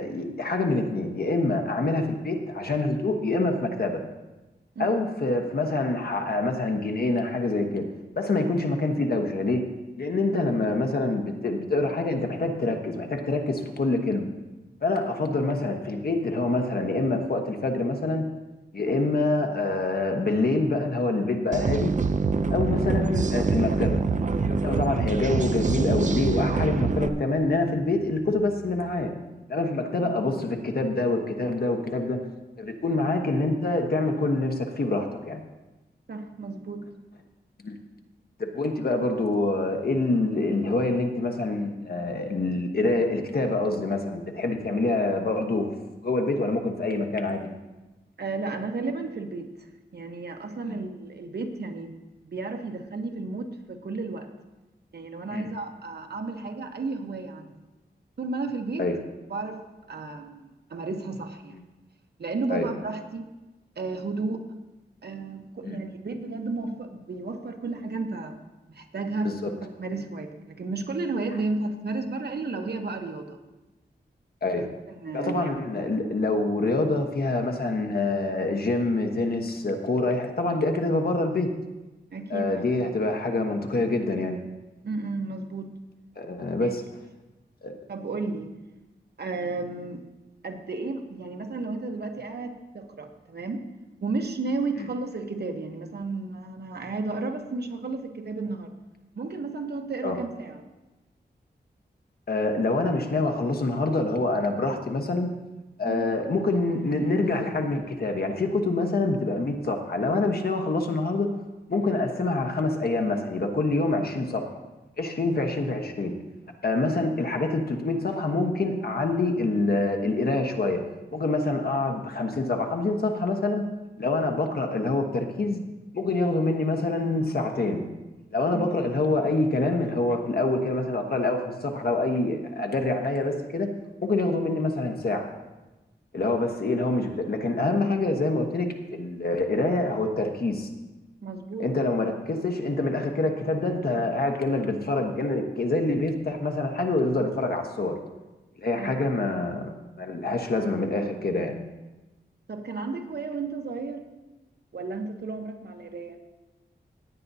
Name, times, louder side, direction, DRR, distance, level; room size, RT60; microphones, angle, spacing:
voice 1, 0.0-4.0 4.8-7.9 8.1-9.7 10.0-14.3 14.8-18.2 18.7-22.0 22.5-24.0 24.4-29.1 29.5-32.2 32.6-35.4 37.6-37.8 38.4-45.8 46.0-47.5 50.6-50.8 55.3-55.5 58.8-59.0 62.5-62.7 65.6-65.8 69.2-69.5 74.4-74.7 75.1-81.5 82.3-84.4 86.2-86.8 87.6-87.7 94.8-94.9 100.0-100.2 102.3-105.3 105.8-111.3 111.7-114.5 115.0-116.1 116.6-120.8 121.1-123.7 124.0-125.6 125.9-127.8 128.3-133.7 134.0-135.3 136.1-140.7 141.6-148.0 148.6-151.6, left 2 dB, 60° left, 4 dB, 1.2 m, -26 dB
sound 1, 21.5-27.1, right 4 dB, 45° right, 0.5 m, -25 dB
sound 2, 22.7-28.9, left 1 dB, 35° left, 2.0 m, -39 dB
voice 2, 36.1-36.9 48.2-49.7 49.9-52.0 52.2-54.3 54.9-57.5 58.2-58.8 59.3-59.6 59.9-61.6 62.2-63.3 63.8-64.4 65.0-68.4 68.7-69.3 69.8-73.4 74.6-74.7 75.0-75.5 82.1-82.6 84.8-85.7 86.6-86.7 87.9-88.5 89.2-90.0 90.4-93.6 94.0-98.7 99.1-100.6 105.8-106.1 128.5-128.7 141.2-141.7 148.7-149.1 152.5-154.0 154.7-156.2, right 3 dB, 65° right, 5 dB, 1.0 m, -33 dB
16.0 x 9.4 x 2.7 m, 1.1 s
wide cardioid pair, 95°, 18 cm